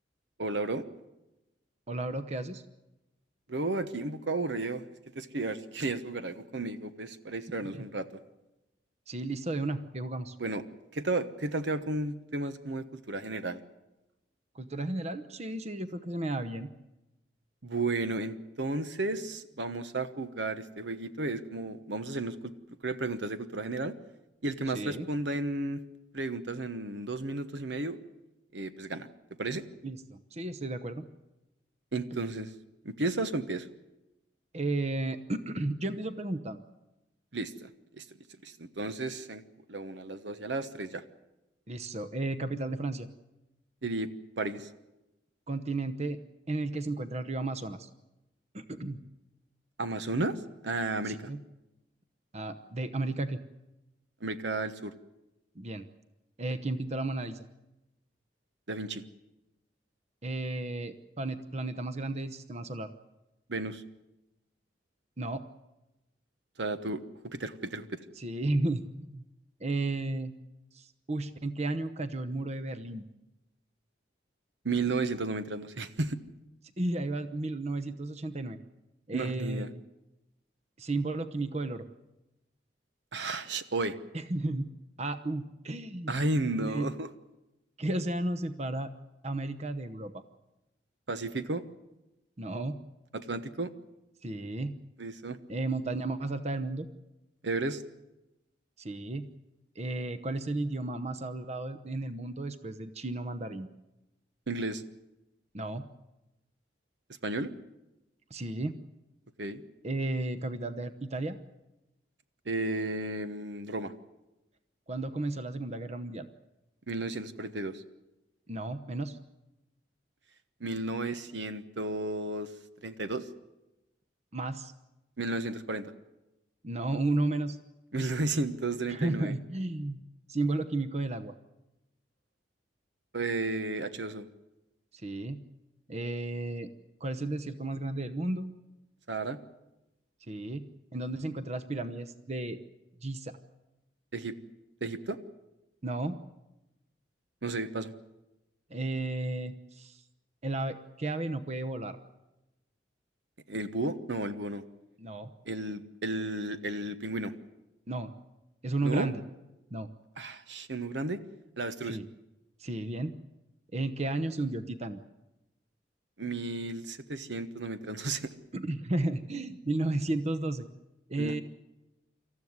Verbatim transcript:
Hola, bro. Hola, bro, ¿qué haces? Bro, aquí un poco aburrido. Es que te escribí a ver si querías jugar algo conmigo, pues, para distraernos un rato. Sí, listo, de una, ¿qué jugamos? Bueno, ¿qué tal, qué tal te va con temas como de cultura general? ¿Cultura general? Sí, sí, yo creo que se me da bien. Bueno, entonces vamos a jugar este jueguito. Es como, vamos a hacernos cul- cul- preguntas de cultura general. Y el que más Sí, responda en preguntas en dos minutos y medio, eh, pues gana. ¿Te parece? listo. Sí, estoy de acuerdo. Entonces, ¿empiezas o empiezo? Eh, yo empiezo preguntando. Listo, listo, listo, listo. Entonces, en la una, las dos y a las tres ya. Listo. Eh, capital de Francia. Diría París. Continente en el que se encuentra el río Amazonas. ¿Amazonas? Ah, América. Sí. Ah, ¿de América qué? América del Sur. Bien. Eh, ¿quién pintó la Mona Lisa? Da Vinci. Eh, planet- planeta más grande del sistema solar. Venus. No. O sea, tú. Júpiter, Júpiter, Júpiter. Sí. Eh, ush, ¿en qué año cayó el muro de Berlín? mil novecientos noventa, no sé. Sí, ahí va, mil novecientos ochenta y nueve. No, ni idea. Eh, símbolo químico del oro. Ah, sh- Oe. A U. Ay, ¿Qué, no. qué océano separa América de Europa? Pacífico. No. Atlántico. Sí. Listo. Eh, montaña más alta del mundo. Everest. Sí. Eh, ¿cuál es el idioma más hablado en el mundo después del chino mandarín? Inglés. No. Español. Sí. Ok. Eh, capital de Italia. Em, Roma. ¿Cuándo comenzó la Segunda Guerra Mundial? mil novecientos cuarenta y dos. No, menos. mil novecientos treinta y dos. Más. mil novecientos cuarenta. No, uno menos. mil novecientos treinta y nueve. Símbolo químico del agua. Eh, H dos O. Sí. Eh, ¿cuál es el desierto más grande del mundo? Sahara. Sí. ¿En dónde se encuentran las pirámides de Giza? Egip- ¿Egipto? No. No sé, paso. Eh, el ave- ¿qué ave no puede volar? ¿El búho? No, el búho no. No. El, el, el pingüino. No. Es uno grande. ¿No? No. Ah, sh, ¿uno grande? El avestruz. Sí. Sí, bien. ¿En qué año se hundió el Titanic? mil setecientos, no me no sé. mil novecientos doce. No.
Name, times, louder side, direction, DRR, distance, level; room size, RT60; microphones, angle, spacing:
voice 1, 0.4-0.9 3.5-4.8 5.1-8.1 10.4-10.6 10.9-13.6 17.6-22.5 22.8-23.9 24.4-25.8 26.1-28.0 28.5-29.1 29.4-29.6 31.9-32.5 32.8-33.7 37.3-37.7 38.0-38.1 38.4-39.4 39.7-41.0 43.8-44.1 44.4-44.7 49.8-51.2 54.2-54.9 58.7-59.0 63.5-63.8 66.6-68.0 74.6-76.2 79.1-79.7 83.1-83.9 86.1-87.1 91.1-91.6 93.1-93.7 95.0-95.4 97.4-97.8 104.5-104.8 107.2-107.5 109.4-109.6 112.5-113.9 116.9-117.8 120.6-122.5 122.8-123.3 125.2-125.9 127.9-129.3 133.1-134.3 139.1-139.4 144.1-144.4 144.8-145.2 147.4-147.9 153.5-154.6 155.5-157.3 158.8-159.1 160.2-161.2 161.6-162.0 166.2-168.3 171.2-171.3, right 2 dB, 70° right, 11 dB, 1.2 m, -33 dB
voice 2, 1.9-2.6 7.7-7.8 9.1-10.3 14.5-16.7 24.7-25.1 29.8-31.1 34.5-36.6 41.7-43.1 45.5-46.2 46.5-47.9 48.5-49.0 51.0-51.4 52.3-53.4 55.6-55.9 56.4-57.4 60.2-62.9 65.2-65.4 68.2-69.2 69.6-70.3 70.7-73.0 76.8-78.6 79.1-79.8 80.8-81.9 84.1-84.7 85.0-86.2 86.6-86.9 87.8-88.9 89.2-90.2 92.4-92.8 94.2-94.8 95.5-96.9 98.8-99.3 99.8-103.7 105.5-105.9 108.3-108.8 109.8-111.4 114.9-116.3 118.5-119.2 124.3-124.7 126.6-127.6 128.9-130.0 130.3-131.3 134.9-135.4 135.9-136.7 137.0-138.5 140.3-140.7 140.9-142.6 143.0-143.4 145.8-146.2 148.7-150.0 150.4-152.0 155.0-155.3 157.9-158.1 158.6-159.2 159.7-159.9 161.9-162.1 162.6-163.1 163.7-165.0 168.5-170.7 171.1-171.4, right 2 dB, 35° right, 11 dB, 1.0 m, -33 dB
26.5 x 14.5 x 9.6 m, 0.97 s
head